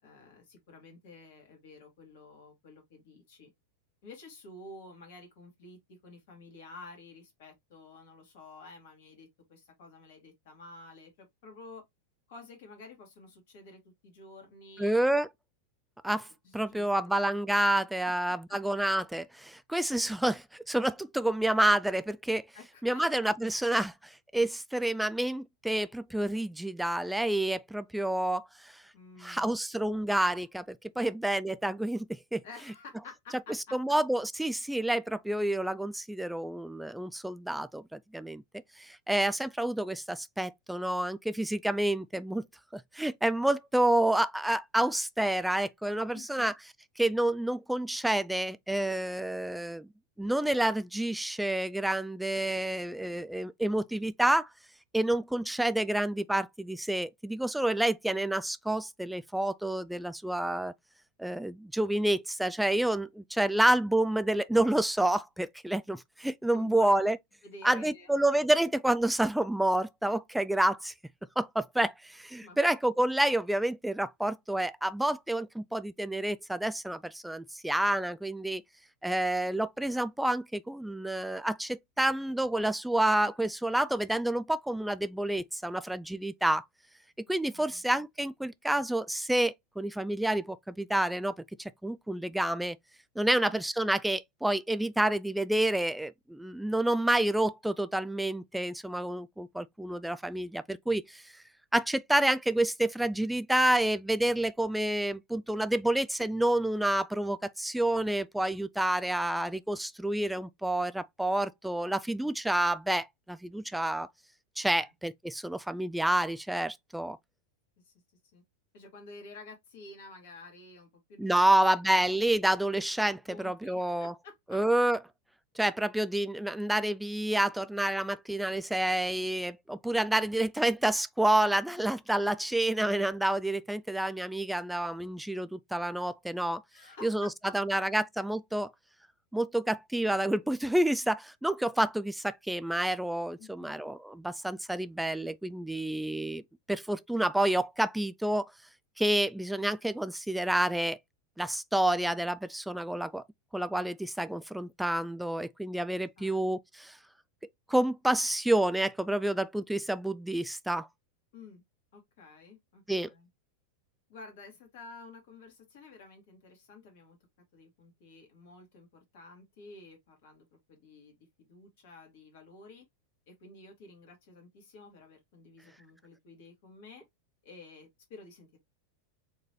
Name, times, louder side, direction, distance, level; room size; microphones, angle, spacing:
voice 1, 0.0-3.5 4.0-11.8 12.3-14.9 16.4-16.9 18.5-18.6 22.5-23.1 28.9-29.5 31.0-31.1 32.4-33.8 46.1-46.5 63.6-63.7 66.5-66.9 67.4-68.1 72.4-72.6 87.5-87.8 93.3-93.6 114.7-114.9 117.8-117.9 118.3-118.4 118.7-122.0 123.3-124.6 136.7-138.0 143.4-143.8 156.2-156.4 161.3-161.6 161.9-163.3 164.1-167.2 167.5-172.9 173.3-177.0 177.4-178.5, left 3 dB, 55° left, 1.8 m, -51 dB
voice 2, 14.8-15.3 16.0-16.3 16.5-22.4 22.8-23.9 24.3-28.8 29.2-32.4 33.7-38.4 38.8-42.4 42.7-46.5 47.0-49.9 50.2-54.5 54.9-60.7 61.2-67.2 67.6-70.9 71.4-78.6 79.0-86.6 87.3-91.3 91.6-92.8 93.2-101.2 101.7-114.1 114.6-117.2 121.2-124.1 124.5-125.0 125.6-136.6 137.0-137.3 137.5-138.7 139.3-146.4 146.7-148.5 149.0-151.0 151.4-153.2 153.5-157.0 157.7-160.9 162.9-163.1, right 1 dB, 5° right, 0.4 m, -29 dB
4.5 x 3.1 x 2.9 m
figure-of-eight pair, 90°, 0 cm